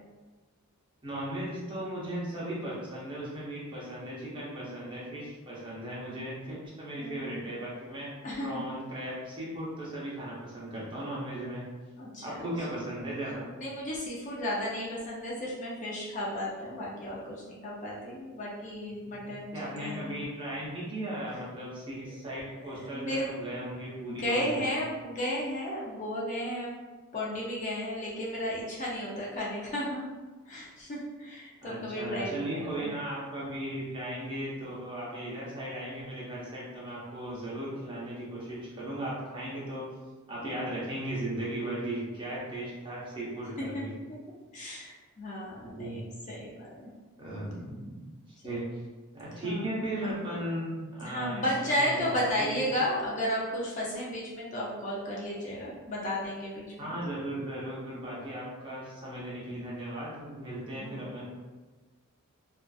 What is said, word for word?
Nonveg तो मुझे सभी पसंद है, उसमें मीट पसंद है, चिकन पसंद है, फिश पसंद है मुझे। फिश तो मेरी फेवरेट है। बाकी मैं प्रॉन, क्रैब, सी फूड तो सभी खाना पसंद करता हूँ नॉनवेज में। आपको क्या अच्छा। पसंद है ज्यादा? नहीं, मुझे सी फूड ज़्यादा नहीं पसंद है, सिर्फ मैं फिश खा पाती हूँ, बाकी और कुछ नहीं खा पाती। बाकी मटन, क्या आपने चिकन। कभी ट्राई नहीं किया, मतलब सी साइड कोस्टल पे मेरे तो गए होंगे पूरी गए वगैरह? हैं, गए हैं, गोवा गए हैं, पौंडी भी गए हैं, लेकिन मेरा इच्छा नहीं होता खाने का। तो कभी अच्छा ट्राई नहीं चलिए, किया कोई ना, मैंने। आप कभी जाएंगे तो आगे इधर साइड आएंगे मेरे घर साइड, तो मैं आपको ज़रूर खिलाने की कोशिश करूंगा। आप खाएंगे तो आप याद रखेंगे ज़िंदगी भर की क्या टेस्ट था सी फूड का भी। हाँ, नहीं, सही बात है। अम, से- अ, ठीक है हाँ, फिर अब अपन हाँ, अ, बन जाए तो फिर आगे। बताइएगा, अगर आप कुछ फंसे बीच में तो आप कॉल कर लीजिएगा, बता देंगे बीच में। हाँ ज़रूर ज़रूर, बाकी आपका समय देने के लिए धन्यवाद। मिलते हैं फिर अपन।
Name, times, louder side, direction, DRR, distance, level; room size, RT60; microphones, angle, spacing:
voice 1, 1.0-8.1 8.4-11.7 12.2-13.5 19.1-19.2 19.5-24.7 31.6-39.9 40.3-43.9 45.6-46.0 47.2-47.9 48.3-48.8 49.1-52.7 56.8-61.3, right 1 dB, 20° right, -7 dB, 0.6 m, -37 dB
voice 2, 7.0-7.5 8.2-8.6 12.0-12.4 12.7-12.8 13.6-20.1 22.6-23.3 24.0-26.8 27.1-30.0 30.5-32.4 32.8-32.9 43.7-43.8 44.5-46.6 48.4-48.7 49.4-49.6 50.0-50.2 51.0-57.0 60.8-61.0, equal, 35° left, -5 dB, 0.4 m, -34 dB
2.4 x 2.3 x 2.3 m, 1.3 s
head